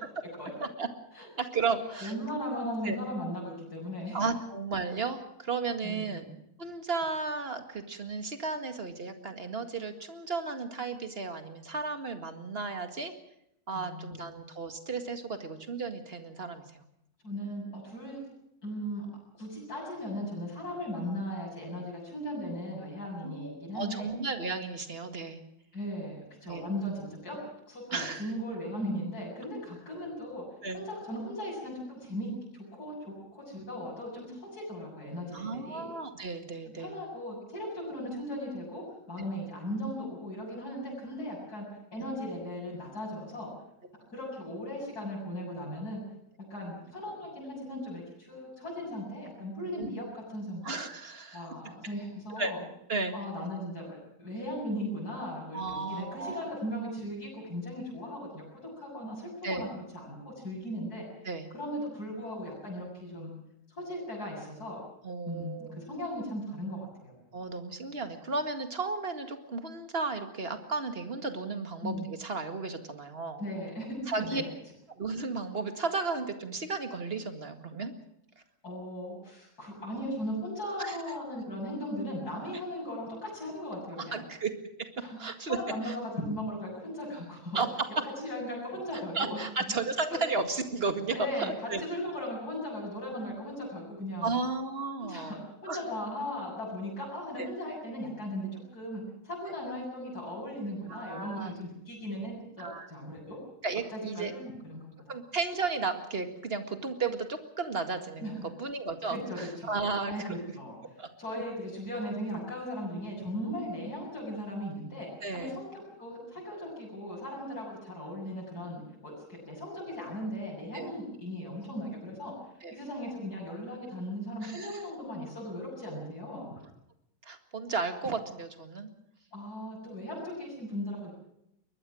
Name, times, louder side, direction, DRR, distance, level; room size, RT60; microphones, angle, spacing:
voice 1, 1.2-2.1 2.8-3.0 4.1-6.2 6.6-13.1 13.7-16.8 23.2-25.4 26.4-26.7 27.9-28.3 30.6-30.8 35.3-37.0 49.6-50.1 50.6-51.5 52.4-52.5 52.9-53.1 55.5-56.4 59.4-59.7 61.2-61.5 65.0-65.8 67.3-73.4 74.1-74.4 75.0-77.9 80.8-81.0 84.0-84.5 84.8-84.9 85.2-85.6 85.8-85.9 87.5-87.7 89.1-91.8 94.2-95.4 95.7-95.8 97.4-97.5 100.9-101.5 102.6-102.9 103.6-104.3 105.1-110.4 111.0-111.1 115.2-115.6 120.7-120.9 122.6-122.7 124.4-124.8 127.3-128.9, right 4 dB, 40° right, 7 dB, 2.2 m, -34 dB
voice 2, 2.0-4.2 5.8-6.3 13.7-14.2 17.2-18.3 18.6-19.1 19.4-24.1 25.7-27.4 27.7-30.4 30.7-33.0 33.3-35.9 36.7-41.6 41.9-43.5 44.1-46.0 46.5-50.8 51.3-52.6 53.1-60.2 60.4-61.1 61.5-63.3 63.8-64.8 65.3-67.2 71.8-72.1 73.4-74.4 78.6-84.2 85.0-85.2 85.5-87.6 87.9-89.4 90.1-90.2 91.1-94.4 95.0-103.4 103.9-104.9 108.2-108.5 109.1-109.8 110.1-110.8 111.2-122.3 122.7-126.6 129.3-131.1, equal, 85° left, -5 dB, 7.7 m, -37 dB
23.0 x 20.0 x 6.4 m, 0.78 s
omnidirectional pair, 1.6 m